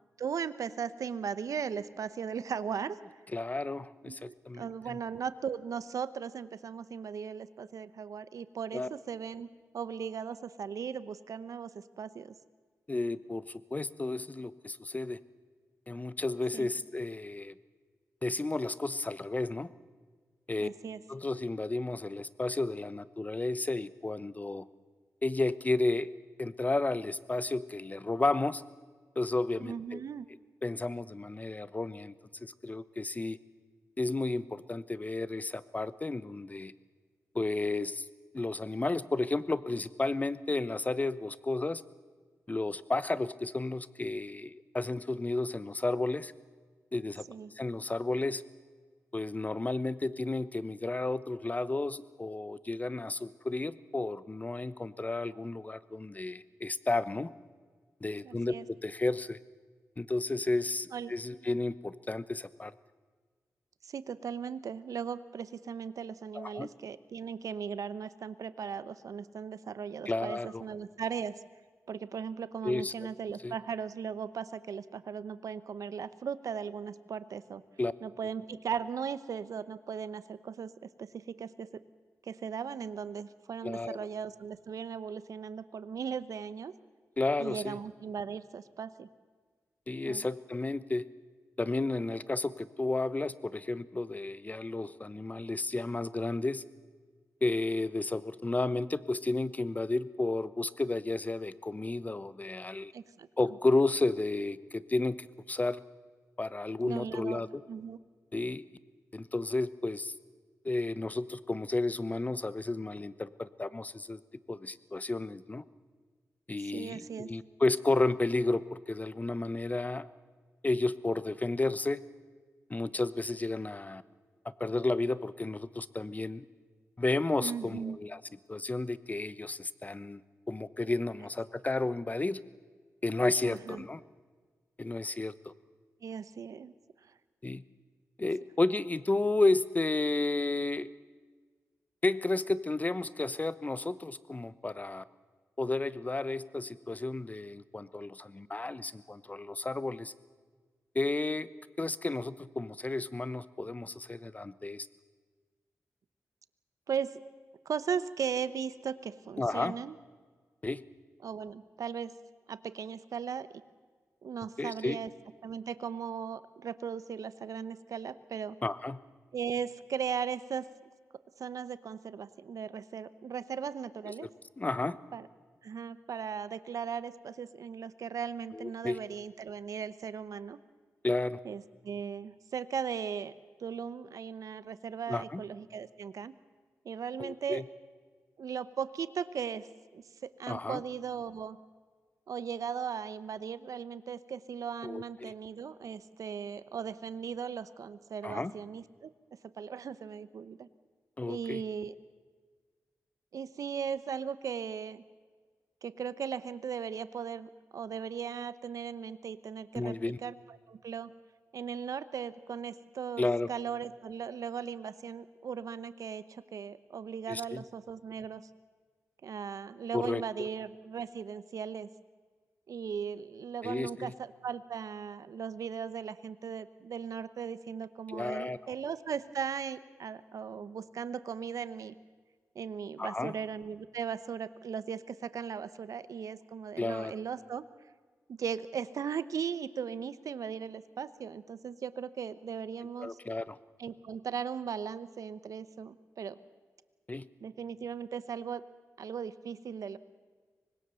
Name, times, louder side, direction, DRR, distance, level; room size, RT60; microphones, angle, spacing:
voice 1, 0.2-3.0 4.1-9.5 9.7-12.3 16.5-16.7 20.6-21.0 29.6-30.3 47.3-47.5 58.2-58.6 60.9-61.1 63.8-71.4 71.9-77.6 78.0-80.7 81.0-81.7 82.2-86.7 87.4-89.1 90.0-90.3 102.9-103.3 106.8-107.4 107.7-108.0 116.7-117.3 127.4-128.0 133.4-133.8 136.0-136.7 156.9-157.2 157.6-160.0 161.2-162.1 162.5-163.5 164.2-165.1 165.4-168.6 169.3-170.7 171.4-174.3 175.1-175.3 175.6-180.6 181.4-183.3 183.6-186.3 186.8-187.6 188.4-189.7 189.9-191.6 192.3-199.1 199.6-200.7 201.3-201.9 203.3-205.0 205.8-211.1 211.5-218.5 219.2-221.9 222.7-231.9 232.5-237.6 238.3-243.1 243.8-246.4 247.4-248.6 249.0-250.0, right 7 dB, 80° right, 14 dB, 0.9 m, -38 dB
voice 2, 3.3-5.0 8.7-8.9 12.9-15.2 15.9-17.5 18.2-19.7 20.5-20.7 21.1-24.6 25.2-26.1 26.4-28.6 29.2-30.0 30.6-32.1 32.4-33.4 34.0-36.7 37.3-38.1 38.3-41.8 42.5-46.3 46.9-47.3 47.5-48.4 49.1-57.3 58.0-59.4 60.0-62.7 66.3-66.7 70.1-70.6 72.6-72.9 73.4-73.5 77.8-77.9 83.6-84.0 87.2-87.8 89.9-91.1 91.6-96.6 97.4-102.9 103.4-105.8 106.4-107.6 108.3-108.7 109.1-110.1 110.6-114.2 114.5-115.6 116.5-120.1 120.6-122.0 122.7-124.0 124.6-126.5 127.0-128.2 128.5-130.2 130.5-132.4 133.0-134.0 134.8-135.5 137.4-137.6 138.2-140.9 142.0-145.0 145.6-150.1 150.9-151.5 151.8-154.9 159.4-159.7 160.6-160.8 164.6-165.0 168.6-169.0 174.0-174.3 174.6-175.0 178.5-179.0 181.0-181.4 185.1-185.4 187.2-187.6 190.5-190.8 194.8-195.3 198.2-198.5 201.2-201.6 209.7-210.2 213.2-213.5 217.3-217.6 219.9-220.5 223.6-224.1 228.1-228.6 233.0-233.3 236.8-237.1 243.0-243.6 247.1-247.2, left 2 dB, 30° left, 16 dB, 1.0 m, -32 dB
25.0 x 20.0 x 7.0 m, 1.5 s
cardioid pair, 65°, 6 cm